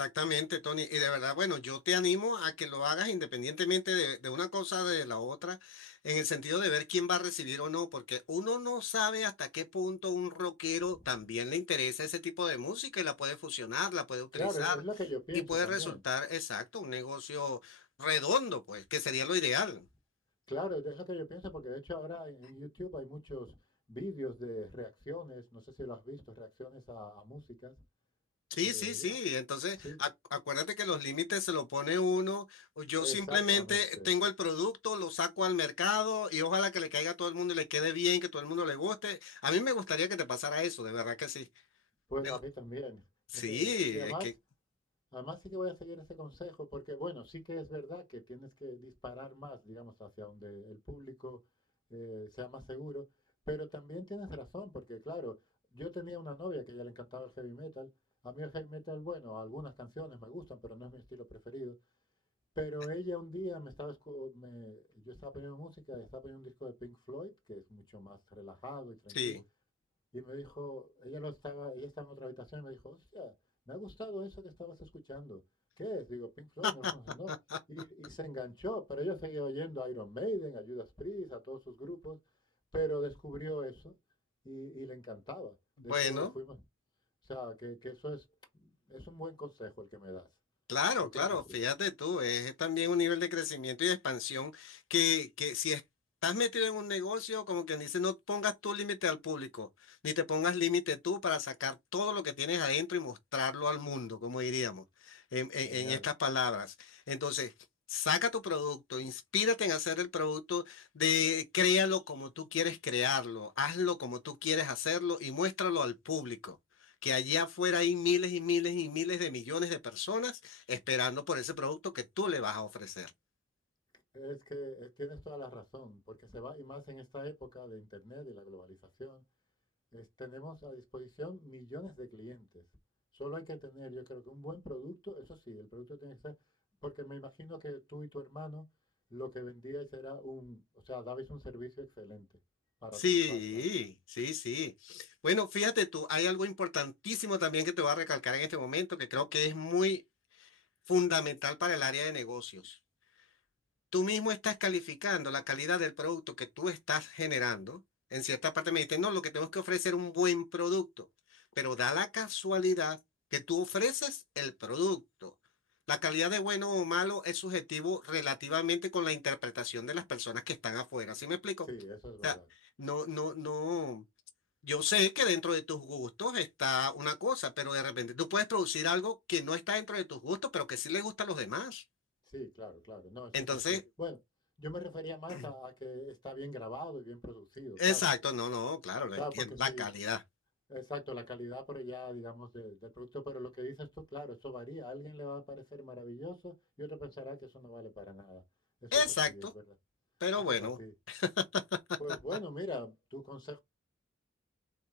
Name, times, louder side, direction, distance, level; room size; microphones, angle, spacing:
voice 1, 0.0-14.8 15.5-19.8 28.5-41.5 43.3-44.3 69.1-69.4 76.6-76.9 77.3-77.4 85.9-86.3 90.7-95.8 96.2-107.5 107.9-116.6 117.0-123.1 142.9-150.0 150.4-150.5 150.9-152.8 153.9-157.8 158.1-161.1 161.6-163.0 163.3-165.3 165.9-171.7 172.2-172.4 172.8-174.0 174.6-181.8 183.3-183.8 185.3-185.4 187.8-190.2 198.9-199.5 200.2-200.8 201.1-201.6, left 6 dB, 70° left, 0.6 m, -32 dB
voice 2, 14.3-16.0 20.5-23.6 23.9-27.7 28.6-29.2 29.8-30.0 32.9-34.1 42.1-43.0 43.3-44.3 45.1-51.4 51.9-53.1 53.5-55.4 55.7-57.9 58.2-61.8 62.6-69.3 70.1-73.3 73.7-75.4 75.8-77.3 77.7-82.2 82.7-84.0 84.4-85.6 85.8-86.6 87.3-88.2 88.5-90.3 91.0-91.3 105.6-106.0 124.1-129.2 129.9-132.6 133.1-136.4 136.8-138.7 139.1-142.3 142.8-143.0 143.3-143.6 171.7-172.5 182.3-184.2 184.6-188.0 189.1-189.9 190.7-198.4 198.8-198.9 199.3-199.5 200.6-200.9 202.0-203.6, left 1 dB, 20° left, 1.2 m, -42 dB
3.7 x 2.8 x 4.8 m
head